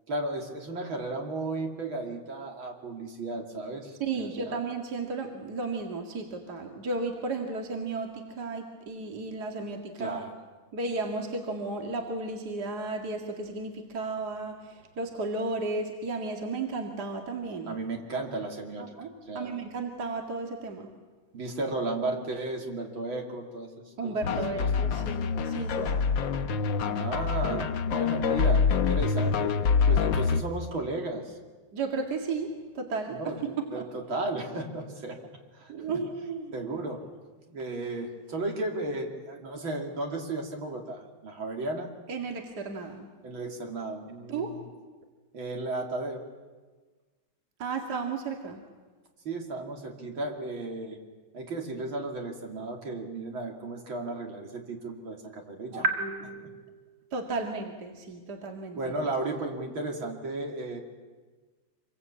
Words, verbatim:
Claro, es, es una carrera muy pegadita a publicidad, ¿sabes? O Sí, yo sea, también siento lo, lo mismo, sí, total. Yo vi, por ejemplo, semiótica y, y, y la semiótica claro, veíamos que como la publicidad y esto qué significaba, los colores, y a mí eso me encantaba a mí también. me encanta la semiótica. O Ajá. A mí me sea, encantaba todo ese tema. viste Roland Barthes, Humberto Eco, todas esas, todas esas Humberto personas. Eco, sí, sí, sí. Ah, bueno, mira, qué interesante. Pues entonces somos colegas. Yo creo que sí, total. No, de- total, o sea, seguro. Eh, solo hay que, eh, no sé, ¿dónde estudiaste en Bogotá? ¿La Javeriana? En el externado. En el externado. Mm, ¿Tú? en la Tadeo. Ah, estábamos cerca. Sí, estábamos cerquita. Eh, hay que decirles a los del externado que miren a ver cómo es que van a arreglar ese título de esa carrera y ya. Totalmente, sí, totalmente. Bueno, Lauri, pues muy interesante. eh,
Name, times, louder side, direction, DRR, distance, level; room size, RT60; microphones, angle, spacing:
voice 1, 0.1-4.6 10.0-10.3 17.7-18.9 19.3-19.6 21.3-23.7 24.0-24.2 24.6-25.1 25.8-26.2 26.8-29.6 29.9-31.3 33.1-33.4 33.7-35.2 35.6-36.0 36.5-37.0 37.5-41.9 43.2-44.7 45.3-46.3 49.3-51.0 51.3-55.8 56.4-56.5 58.7-60.8, right 2 dB, 65° right, 2 dB, 3.5 m, -34 dB
voice 2, 4.0-10.2 10.7-17.8 18.8-20.9 24.0-25.9 26.8-27.0 31.7-33.9 35.7-36.6 42.1-43.1 44.3-44.6 47.6-48.6 55.7-56.9 57.1-58.9, right 3 dB, 50° right, 3 dB, 2.6 m, -34 dB
sound 1, 24.2-30.4, left 5 dB, 70° left, 1.7 m, -26 dB
26.0 x 22.5 x 8.6 m, 1.3 s
omnidirectional pair, 2.3 m